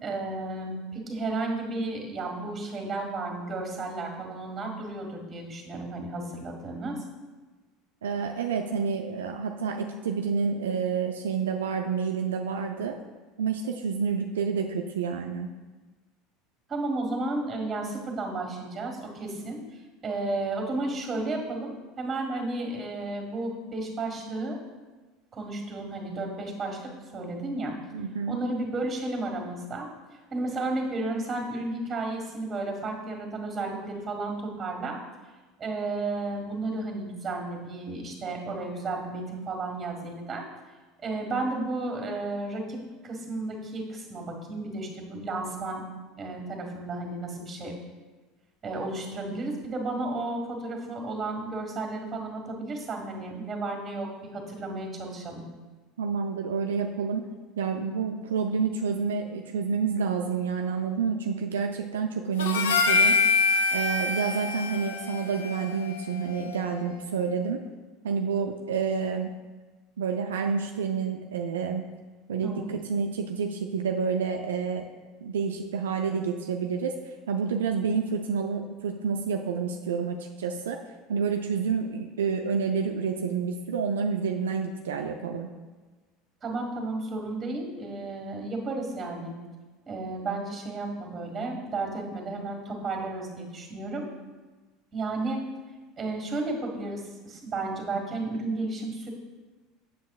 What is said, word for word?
Eee, peki herhangi bir, ya, bu şeyler var mı, görseller falan onlar duruyordur diye düşünüyorum, hani, hazırladığınız. Eee, evet, hani, eee, hatta ekipte birinin, eee, şeyinde vardı, mailinde vardı ama işte çözünürlükleri de kötü yani. Tamam o zaman, eee, yani sıfırdan başlayacağız, o kesin. Eee, o zaman şöyle yapalım, hemen, hani, eee, bu beş başlığı konuştuğun, hani, dört beş başlık söyledin ya, Hı hı. onları bir bölüşelim aramızda. Hani, mesela örnek veriyorum, sen ürün hikâyesini, böyle, farklı yaratan özellikleri falan toparla. Eee, bunları, hani, düzenle, bir, işte, oraya güzel bir metin falan yaz yeniden. Eee, ben de bu, eee, rakip kısmındaki kısma bakayım. Bir de, işte, bu lansman, eee, tarafında, hani, nasıl bir şey, eee, oluşturabiliriz. Bir de bana o fotoğrafı olan görselleri falan atabilirsen, hani, ne var ne yok bir hatırlamaya çalışalım. Tamamdır, öyle yapalım. Ya, bu problemi çözme çözmemiz lazım yani, anladın mı? Çünkü gerçekten çok önemli bir sorun. Eee, ya, zaten, hani, sana da güvendiğim için, hani, geldim söyledim. Hani, bu, eee, böyle her müşterinin, eee, böyle Tamam. dikkatini çekecek şekilde, böyle, eee, değişik bir hâle de getirebiliriz. Ya, burada biraz beyin fırtınalı fırtınası yapalım istiyorum açıkçası. Hani, böyle çözüm, eee, önerileri üretelim bir sürü, onların üzerinden git gel yapalım. Tamam, tamam, sorun değil. Eee, yaparız yani. Eee, bence şey yapma böyle, dert etme de hemen toparlarız diye düşünüyorum. Yani, eee, şöyle yapabiliriz s bence belki, hani, ürün gelişim sü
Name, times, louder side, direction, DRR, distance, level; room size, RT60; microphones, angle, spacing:
voice 1, 0.0-7.0 16.7-19.6 20.0-24.6 25.3-27.7 28.3-29.9 30.3-35.0 35.6-40.4 41.0-45.8 46.2-47.7 48.6-55.4 72.4-72.7 86.4-89.4 89.9-94.1 94.9-95.4 96.0-99.1, right 2 dB, 30° right, 2 dB, 1.6 m, -33 dB
voice 2, 8.0-13.0 13.4-15.5 27.9-28.4 56.0-57.3 57.6-63.2 63.7-67.6 68.0-69.3 70.0-71.8 72.3-74.8 75.2-77.0 77.3-80.8 81.1-85.5, right 6 dB, 85° right, 3 dB, 0.4 m, -29 dB
Harmonica, 62.4-66.9, left 4 dB, 85° left, 0.6 m, -26 dB
7.3 x 6.9 x 2.4 m, 1.3 s
hypercardioid pair, 85°, 0 cm